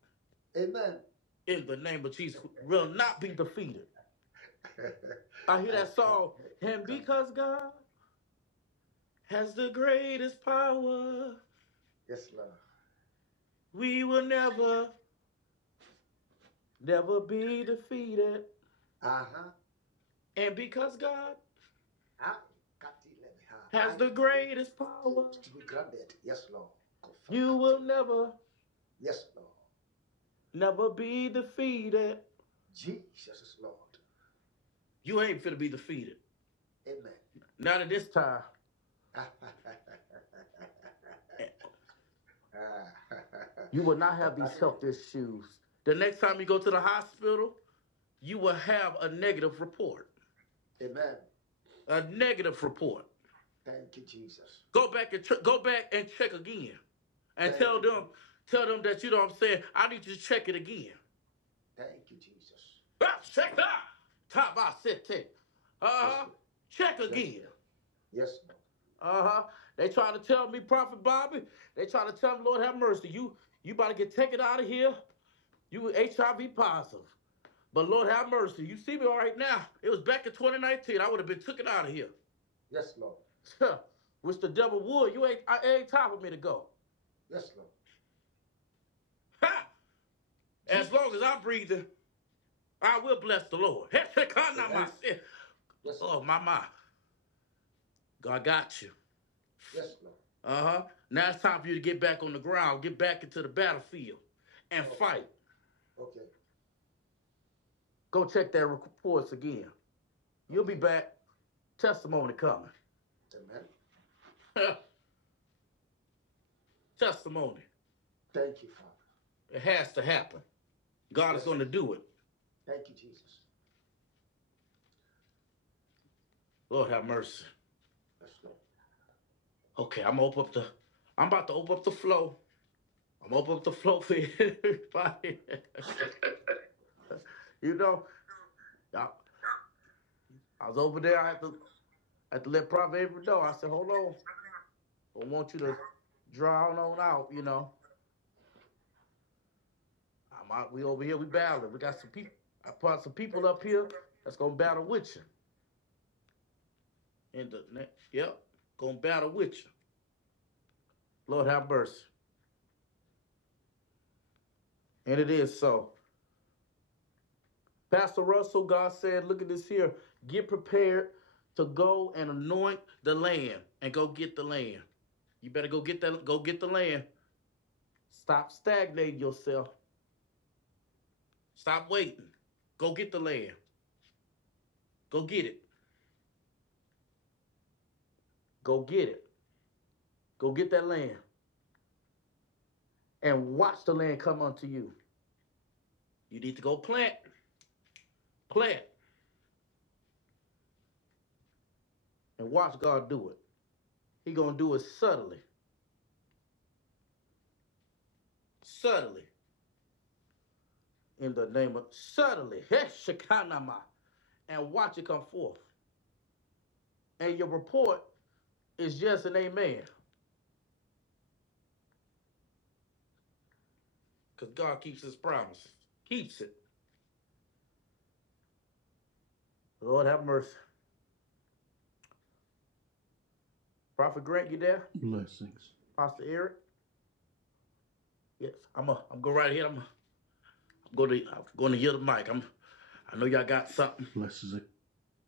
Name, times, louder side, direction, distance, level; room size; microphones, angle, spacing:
voice 1, 0.5-1.0 2.3-2.9 4.3-6.1 6.9-7.0 12.1-12.6 15.8-15.9 19.0-19.5 22.2-22.4 22.8-24.0 24.3-24.4 25.0-25.2 25.5-26.7 27.0-27.4 27.7-27.8 29.0-29.5 32.7-33.7 36.8-37.2 39.1-41.4 42.5-43.9 44.2-44.8 50.8-51.2 51.7-51.8 53.7-54.6 57.4-57.7 61.8-62.8 66.0-66.2 67.1-67.5 68.1-68.5 82.7-83.1 87.3-87.7 90.7-90.9 94.5-94.9 95.8-96.2 99.7-100.1 104.8-105.0 106.0-106.3 110.5-110.8 113.3-113.6 114.2-114.5 118.3-118.9 121.3-121.4 122.7-123.4 128.2-128.5 135.8-136.6 137.0-137.2 138.3-138.8 139.4-139.6 141.1-141.4 143.4-143.5 144.4-144.6 145.6-145.9 148.5-148.6 151.3-151.9 152.6-152.7 153.3-153.4, right 3 dB, 70° right, 1.3 m, -40 dB
voice 2, 1.5-3.8 5.5-6.3 6.6-7.8 9.3-11.4 13.7-14.9 16.8-18.4 20.4-21.3 23.7-25.4 27.3-28.3 30.5-32.2 35.1-36.1 37.6-38.5 41.4-41.5 43.7-45.5 45.9-47.5 48.2-50.0 51.9-53.0 54.7-56.8 57.4-58.0 58.5-60.9 63.0-63.9 64.3-65.2 65.8-66.3 66.7-67.4 69.0-71.5 71.8-73.3 73.6-75.0 75.7-77.0 77.7-82.1 83.6-83.8 84.2-86.6 89.4-89.6 90.7-91.8 92.8-95.5 96.0-96.7 98.2-98.9 99.6-99.8 100.4-100.9 101.1-104.2 104.7-105.2 108.1-109.7 110.5-111.1 111.8-112.7 114.6-114.8 117.0-117.6 119.5-120.4 121.1-122.0 126.7-127.5 129.8-130.7 131.2-132.3 133.2-135.8 137.1-138.0 138.9-139.1 140.6-141.6 142.3-144.1 145.2-145.8 146.3-147.7 150.3-152.2 152.6-153.9 154.3-155.2 157.3-157.9 158.1-158.3 158.8-159.6 161.3-162.0 165.1-165.9 167.9-169.9 170.2-171.1 171.6-172.8 173.0-174.8 175.4-177.0 178.3-179.7 181.7-182.3 182.8-183.5 185.1-185.5 188.6-189.2 190.4-191.2 193.2-194.9 196.3-197.1 198.5-198.8 202.4-203.3 204.3-205.4 208.7-209.2 211.2-213.8 214.5-215.6 217.2-218.0 218.8-219.9 224.4-225.6 226.1-226.5 229.8-230.5 234.0-234.9 236.0-236.5 238.4-239.9 240.9-242.5 242.9-244.1, left 4 dB, 70° left, 0.6 m, -30 dB
voice 3, 234.9-235.7 243.7-243.8 244.2-244.6, right 3 dB, 45° right, 0.5 m, -38 dB
6.6 x 4.5 x 5.7 m
head